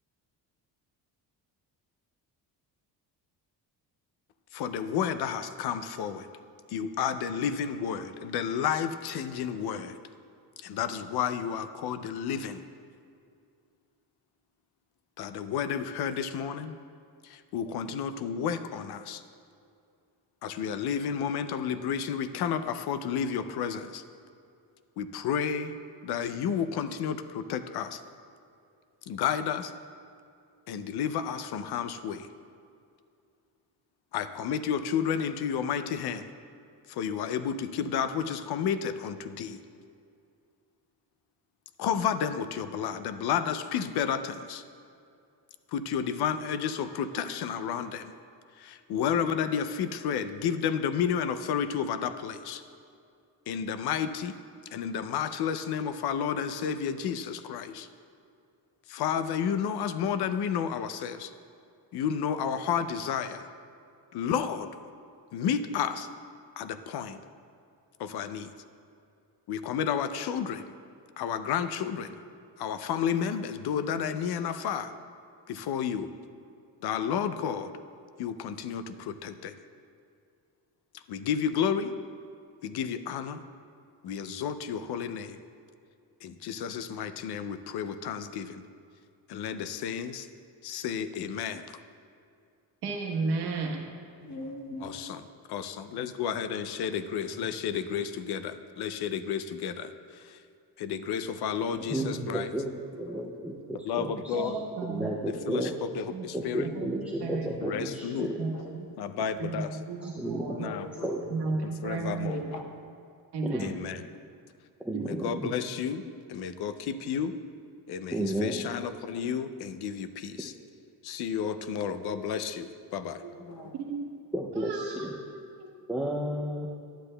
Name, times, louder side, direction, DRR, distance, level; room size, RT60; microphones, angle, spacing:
voice 1, 4.5-6.3 6.7-10.0 10.6-12.6 15.2-16.7 17.3-19.2 20.4-24.0 25.0-25.7 26.0-28.0 29.1-29.7 30.7-32.3 34.1-36.3 36.9-39.6 41.8-44.6 45.7-48.1 48.6-52.6 53.5-54.3 54.7-57.9 58.9-61.3 61.9-63.5 64.1-64.7 65.3-66.1 66.6-67.2 68.0-68.5 69.5-70.6 71.2-72.1 72.6-74.9 75.5-76.1 76.8-77.7 78.2-79.5 81.1-81.9 82.6-83.4 84.0-85.4 86.2-88.6 89.3-90.3 90.6-91.6 94.8-95.1 95.5-99.9 100.8-102.5 103.9-104.5 105.5-105.7 106.0-106.7 107.6-108.3 109.0-109.7 110.6-110.9 111.8-112.3 113.6-114.0 115.1-116.0 116.3-117.3 117.9-120.5 121.0-123.2, left 7 dB, 70° left, 11 dB, 0.5 m, -31 dB
voice 2, 92.8-93.9 104.3-105.2 106.1-107.5 108.4-108.9 109.4-110.7 111.3-112.5 113.3-113.7 114.9-115.2 115.5-115.6 123.2-123.3 123.9-124.1 124.5-125.2 125.6-125.7, right 4 dB, 70° right, 2 dB, 1.2 m, -34 dB
voice 3, 94.2-95.2 101.5-101.9 102.2-102.3 102.6-103.3 104.2-104.7 104.9-105.4 106.7-109.2 110.0-111.5 112.2-112.7 123.3-123.8, left 2 dB, 45° left, 4 dB, 0.9 m, -44 dB
voice 4, 101.9-102.7 103.0-104.5 104.9-105.7 106.3-108.5 109.2-109.3 110.0-110.6 111.0-111.2 113.4-113.8 114.8-115.6 118.1-118.7 122.1-122.3 124.3-125.2 125.9-126.7, right 1 dB, 5° right, -3 dB, 0.3 m, -33 dB
11.5 x 9.7 x 2.2 m, 2.4 s
cardioid pair, 145°, 40 cm